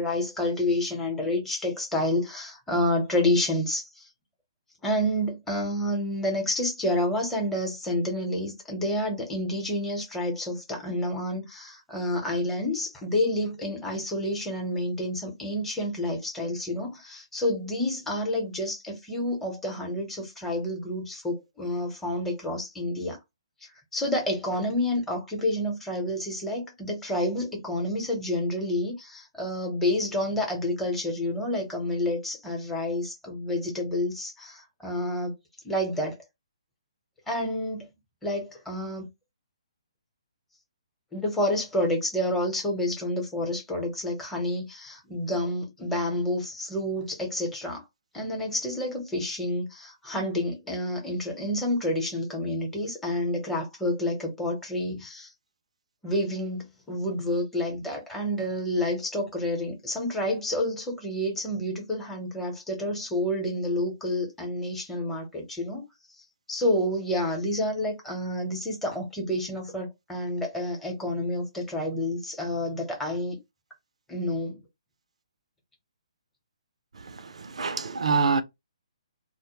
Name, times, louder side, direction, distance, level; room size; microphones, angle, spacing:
voice 1, 0.0-4.1 4.8-23.2 23.9-35.3 35.6-36.2 37.3-37.9 38.2-39.1 41.1-47.8 48.1-55.3 56.0-65.8 66.5-73.4 74.1-74.6, left 1 dB, 5° left, 0.8 m, -29 dB
voice 2, 77.0-78.4, right 5 dB, 75° right, 0.4 m, -26 dB
2.1 x 2.0 x 3.0 m
hypercardioid pair, 140°, 3 cm